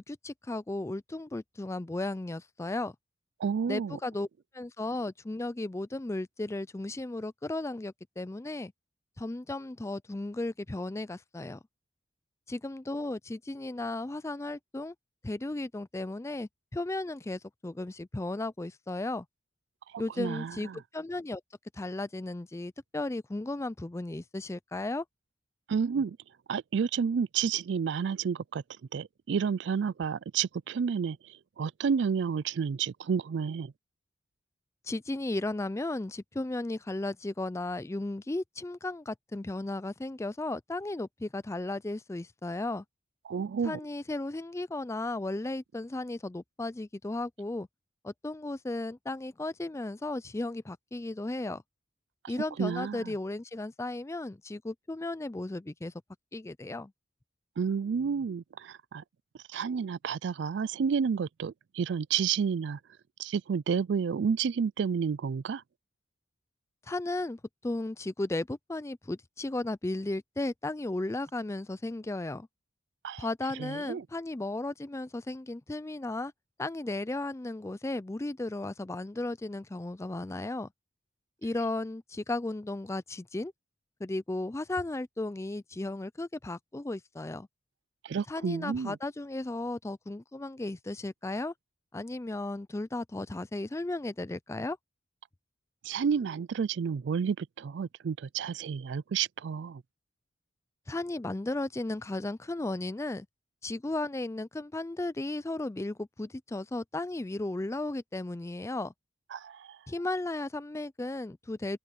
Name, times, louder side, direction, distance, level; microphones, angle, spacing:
voice 1, 0.0-2.9 3.7-4.3 4.5-8.7 9.2-11.6 12.5-14.9 15.2-19.3 20.0-21.4 21.7-25.0 34.9-42.8 43.6-47.7 48.0-51.6 52.3-55.9 56.3-56.9 66.9-72.5 73.2-76.3 76.6-80.7 81.4-83.5 84.0-87.5 88.3-91.5 91.9-94.8 100.9-103.3 103.6-108.9 109.9-111.8, left 2 dB, 15° left, 0.4 m, -35 dB
voice 2, 3.4-4.0 19.9-20.8 25.7-26.2 26.5-28.6 28.9-33.7 43.3-43.8 52.2-52.3 52.6-53.1 57.6-59.0 59.5-62.8 63.2-65.6 73.0-73.2 73.6-74.1 88.0-89.0 95.8-99.8 109.3-109.8, right 6 dB, 65° right, 0.4 m, -30 dB
head